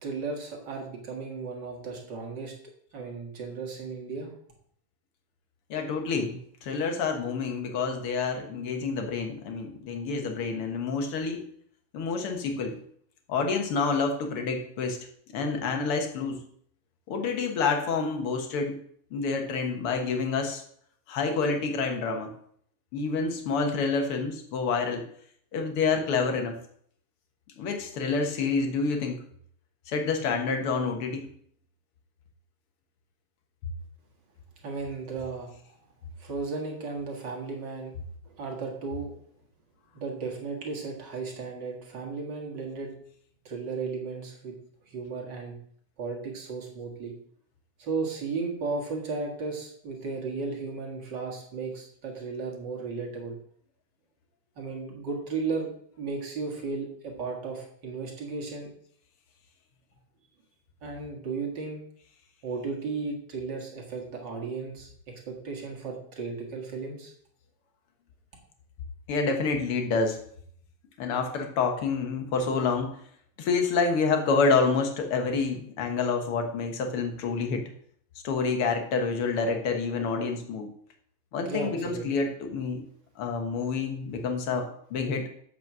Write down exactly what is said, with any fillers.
Thrillers are becoming one of the strongest, I mean, genres in India. Yeah, totally. Thrillers are booming because they are engaging the brain. I mean, they engage the brain and emotionally, emotion sequel. Audience now love to predict twist and analyze clues. O T T platform boosted their trend by giving us high quality crime drama. Even small thriller films go viral if they are clever enough. Which thriller series do you think set the standards on O T T? I mean, the Frozenic and the Family Man are the two that definitely set high standard. Family Man blended thriller elements with humor and politics so smoothly. So seeing powerful characters with a real human flaws makes the thriller more relatable. I mean, good thriller makes you feel a part of investigation. And do you think O T T thrillers affect the audience expectation for theatrical films? Yeah, definitely it does. And after talking for so long, it feels like we have covered almost every angle of what makes a film truly hit. Story, character, visual director, even audience mood. One Yeah, thing becomes absolutely. clear to me: a movie becomes a big hit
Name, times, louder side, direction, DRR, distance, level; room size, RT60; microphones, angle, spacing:
voice 1, 0.0-2.5 2.9-4.3 34.6-35.5 36.2-37.9 38.3-39.1 39.9-42.9 43.4-44.5 44.9-45.5 46.0-47.1 47.8-53.4 54.6-58.7 60.8-61.8 62.4-67.1 81.5-82.0, right 4 dB, 40° right, 0 dB, 2.1 m, -35 dB
voice 2, 5.7-11.4 11.9-12.8 13.3-15.0 15.3-16.4 17.1-18.8 19.1-20.6 21.1-22.3 22.9-25.1 25.5-26.6 27.6-29.2 29.9-31.3 69.1-70.2 71.0-73.0 73.4-77.7 78.2-80.7 81.3-82.8 83.2-85.3, left 4 dB, 55° left, 4 dB, 1.7 m, -28 dB
8.0 x 6.2 x 6.1 m, 0.63 s
omnidirectional pair, 3.6 m